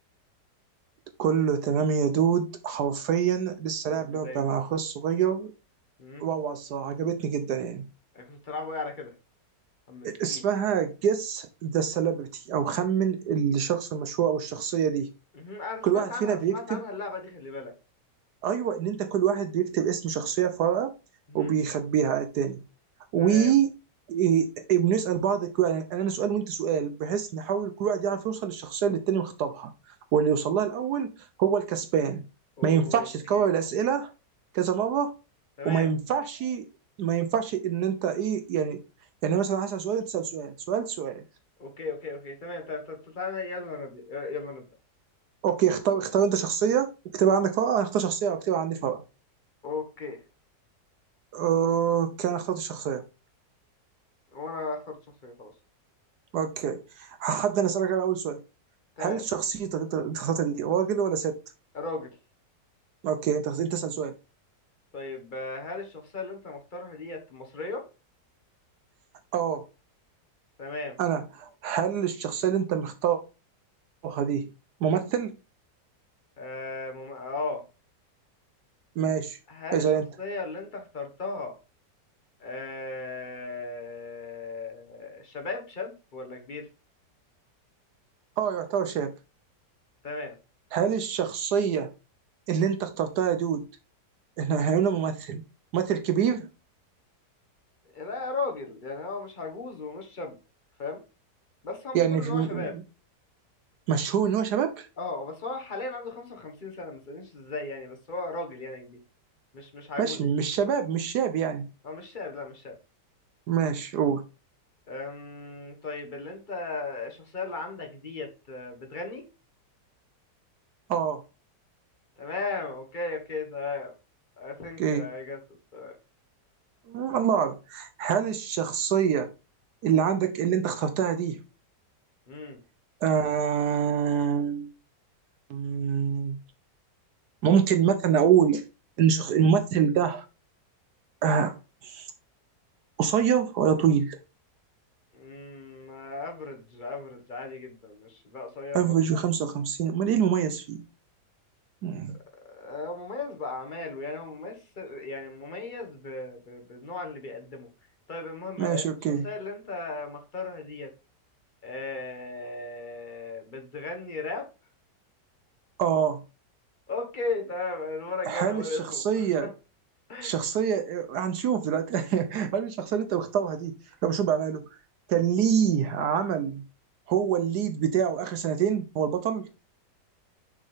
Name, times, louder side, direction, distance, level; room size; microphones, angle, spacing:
voice 1, 1.2-5.5 6.2-7.9 10.0-15.1 15.8-16.8 18.4-20.9 21.3-22.6 23.1-23.7 24.1-29.7 30.1-31.1 31.4-32.2 32.6-34.1 34.5-35.1 35.6-36.7 37.0-38.8 39.2-41.2 45.4-49.0 51.3-53.0 56.3-58.4 59.0-61.4 63.0-64.1 69.3-69.6 71.0-73.2 74.0-74.5 74.8-75.3 79.0-79.4 79.7-80.0 88.4-89.1 90.7-91.9 92.5-93.6 94.4-95.4 95.7-96.5 101.9-102.8 103.9-104.9 110.0-111.7 113.5-114.2 120.9-121.2 124.8-125.0 126.9-129.3 129.8-131.4 133.0-134.7 135.5-136.4 137.4-138.6 139.0-140.2 141.2-141.6 141.8-142.1 143.0-144.2 148.7-150.8 151.8-152.2 158.6-159.3 165.8-166.2 168.3-169.5 170.2-173.8 174.0-174.7 175.1-176.6 177.1-179.5, right 8 dB, 75° right, 1.2 m, -26 dB
voice 2, 3.8-4.6 6.0-6.2 8.1-9.1 9.9-10.4 15.3-17.7 21.3-21.6 23.2-23.5 32.6-33.5 35.6-35.9 41.6-44.6 49.6-50.2 54.3-55.0 55.2-55.5 59.0-59.2 61.7-62.1 64.9-67.9 70.6-71.0 76.4-77.6 79.5-81.6 82.4-86.7 90.0-90.4 97.9-100.3 100.8-101.0 101.6-102.7 105.0-109.0 109.5-110.2 111.8-112.8 114.9-119.2 122.2-123.9 124.4-125.4 125.7-126.0 132.3-132.6 145.1-148.9 152.5-157.7 158.1-158.9 159.2-160.9 161.6-164.5 166.9-169.5 170.1-170.3, left 3 dB, 30° left, 1.5 m, -36 dB
6.5 x 5.4 x 3.5 m
omnidirectional pair, 1.9 m